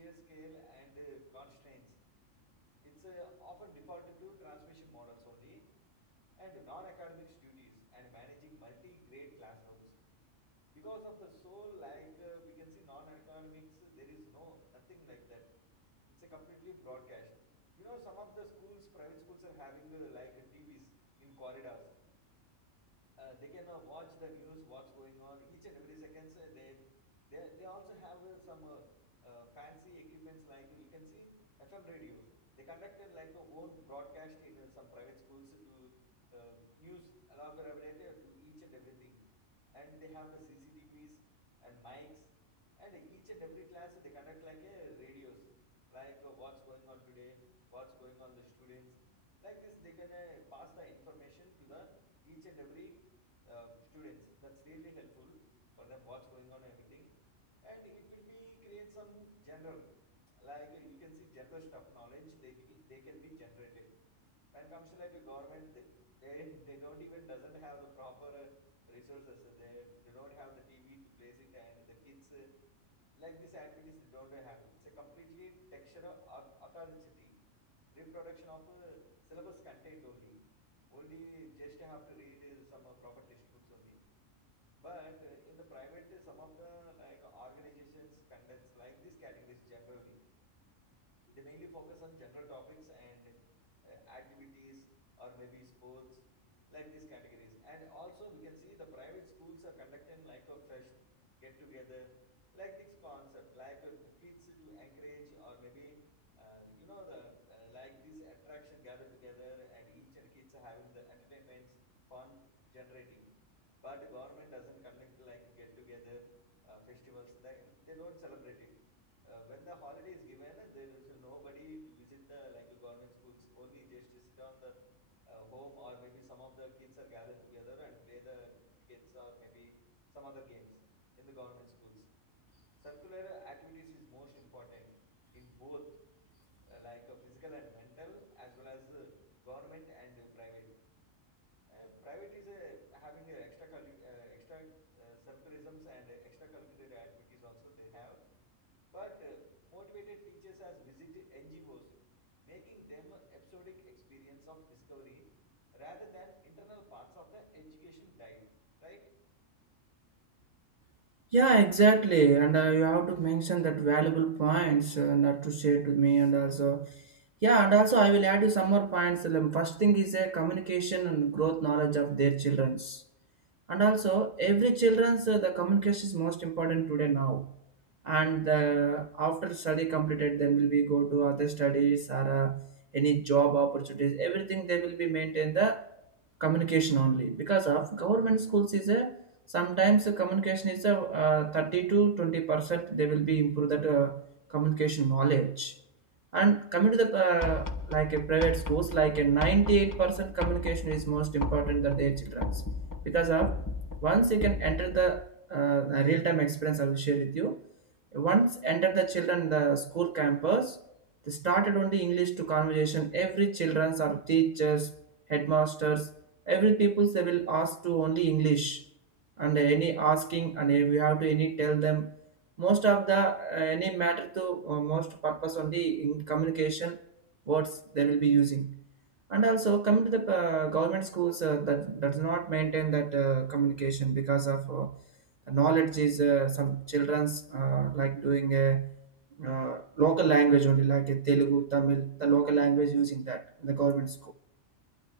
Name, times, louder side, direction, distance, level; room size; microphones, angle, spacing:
voice 1, 0.0-1.9 2.8-5.7 6.4-9.9 10.7-15.5 16.1-17.3 17.8-20.9 21.2-22.0 23.2-26.8 27.3-28.9 29.2-32.3 32.5-35.9 36.3-39.2 39.7-41.2 41.6-42.2 42.8-45.4 45.9-47.4 47.7-48.9 49.4-51.9 52.2-53.0 53.4-55.4 55.8-57.1 57.6-59.9 60.4-63.9 64.5-65.9 66.2-68.6 68.9-72.5 73.1-77.4 77.9-79.0 79.3-80.4 80.9-84.0 84.7-90.2 91.3-93.3 93.8-94.9 95.2-96.2 96.7-100.9 101.4-102.1 102.5-106.0 106.4-111.7 112.1-112.4 112.7-113.3 113.8-116.3 116.6-118.8 119.2-124.8 125.3-129.7 130.1-130.8 131.2-132.0 132.8-135.0 135.3-136.0 136.7-140.7 141.7-148.2 148.9-151.9 152.4-155.3 155.7-158.5 158.8-159.1 160.9-161.0 194.5-194.6 239.5-239.8, equal, 55° left, 6.2 m, -53 dB
voice 2, 161.3-167.0 167.4-173.0 173.7-177.6 178.0-185.9 186.4-189.2 189.5-194.2 194.5-195.7 196.3-202.6 203.1-203.6 204.0-207.6 208.1-210.8 211.3-214.9 215.3-216.1 216.5-218.8 219.4-222.1 222.6-227.0 227.5-228.8 229.3-235.0 235.5-239.0 239.4-244.3, right 5 dB, 45° right, 0.6 m, -27 dB
sound 1, 197.4-205.2, left 3 dB, 20° left, 0.8 m, -35 dB
24.0 x 12.0 x 3.3 m
omnidirectional pair, 1.4 m